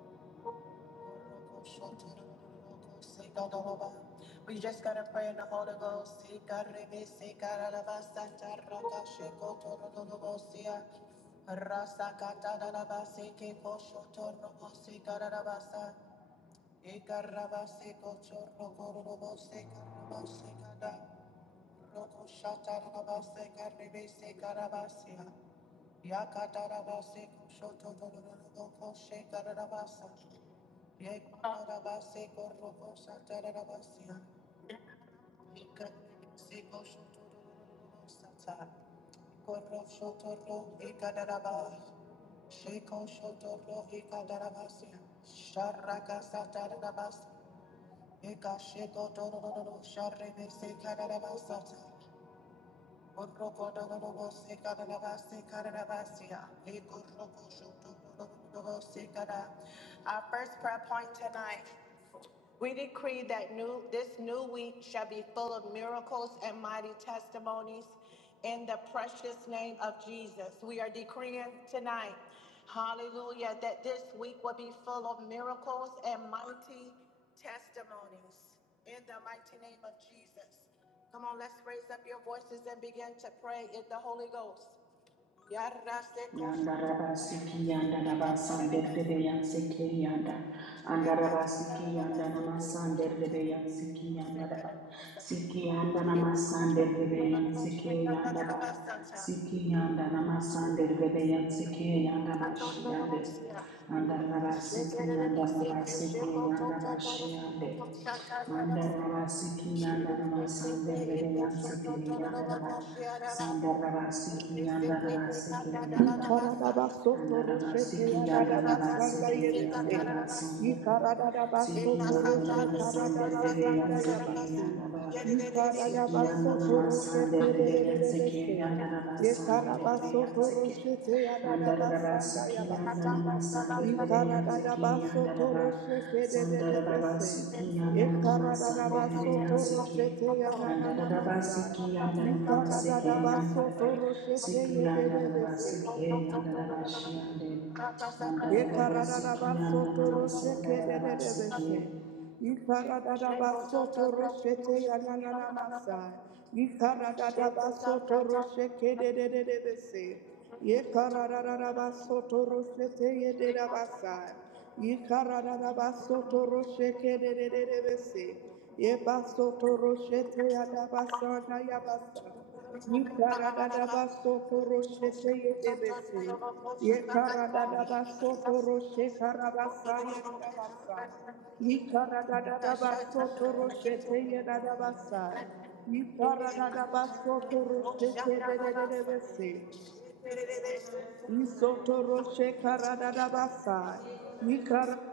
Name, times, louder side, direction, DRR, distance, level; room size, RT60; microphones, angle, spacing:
voice 1, 3.4-3.9 4.5-6.0 6.5-7.0 7.4-9.8 10.2-10.4 10.6-10.8 11.7-13.0 13.4-13.8 14.2-14.3 15.1-15.9 17.1-17.6 18.1-19.3 20.1-20.2 20.8-20.9 22.0-22.1 22.4-23.2 23.6-23.7 24.4-24.9 26.1-27.0 28.8-28.9 29.3-29.8 31.1-31.2 31.4-32.5 33.3-33.6 39.5-40.6 41.0-41.7 42.9-43.1 43.4-43.8 44.1-44.5 45.6-47.1 48.2-49.6 50.0-50.3 50.6-51.6 53.4-54.3 54.6-55.2 55.5-56.0 58.7-58.8 59.2-59.4 60.1-61.0 61.3-61.6 62.6-64.7 64.9-67.2 67.5-67.8 68.4-70.9 71.2-71.5 71.8-72.1 72.8-74.5 74.9-76.2 77.5-77.6 79.3-79.4 81.2-81.8 82.1-82.4 82.7-83.1 83.4-84.5 85.5-86.5 86.9-87.0 88.5-88.8 91.0-91.3 91.7-91.8 92.4-92.7 96.1-96.2 97.2-99.2 100.7-100.8 102.4-103.2 103.4-103.6 104.7-107.3 108.1-108.6 110.0-110.1 110.4-113.5 114.6-116.7 118.4-120.4 121.8-123.1 123.4-124.5 125.1-127.3 130.0-130.1 133.0-133.8 137.5-137.6 138.0-138.1 138.9-139.9 140.5-140.7 142.0-143.4 143.8-143.9 145.6-146.9 147.8-148.5 150.1-150.4 151.5-151.6 153.3-154.3 155.3-156.0 157.4-158.4 163.4-163.8 171.1-171.2 173.3-174.0 175.7-176.0 176.3-177.7 179.6-180.2 181.0-181.1 182.6-183.0 184.1-184.2 185.4-185.5 186.2-186.5 187.8-188.9 190.2-191.1, left 5 dB, 15° left, 12 dB, 0.6 m, -40 dB
voice 2, 86.3-94.6 94.9-98.6 99.2-103.3 103.6-107.8 108.1-112.8 113.3-116.1 117.1-120.9 121.6-125.1 125.7-130.8 131.1-140.1 140.6-147.6 148.2-151.8, right 3 dB, 15° right, -2 dB, 1.1 m, -33 dB
voice 3, 116.0-120.1 120.6-124.8 125.2-128.7 129.2-133.2 133.8-137.4 137.9-141.7 142.2-145.9 148.5-151.9 152.4-156.2 156.5-160.2 160.6-164.3 164.8-168.3 168.8-172.3 172.9-176.4 176.8-181.1 181.6-185.4 185.9-189.6 191.3-194.0 194.4-195.0, right 14 dB, 45° right, 11 dB, 0.7 m, -31 dB
voice 4, 183.2-186.0 186.5-190.0 190.4-192.5 192.9-193.5 193.9-195.0, left 1 dB, 55° left, -4 dB, 4.0 m, -51 dB
10.5 x 8.9 x 8.3 m, 2.3 s
supercardioid pair, 155°, 2 cm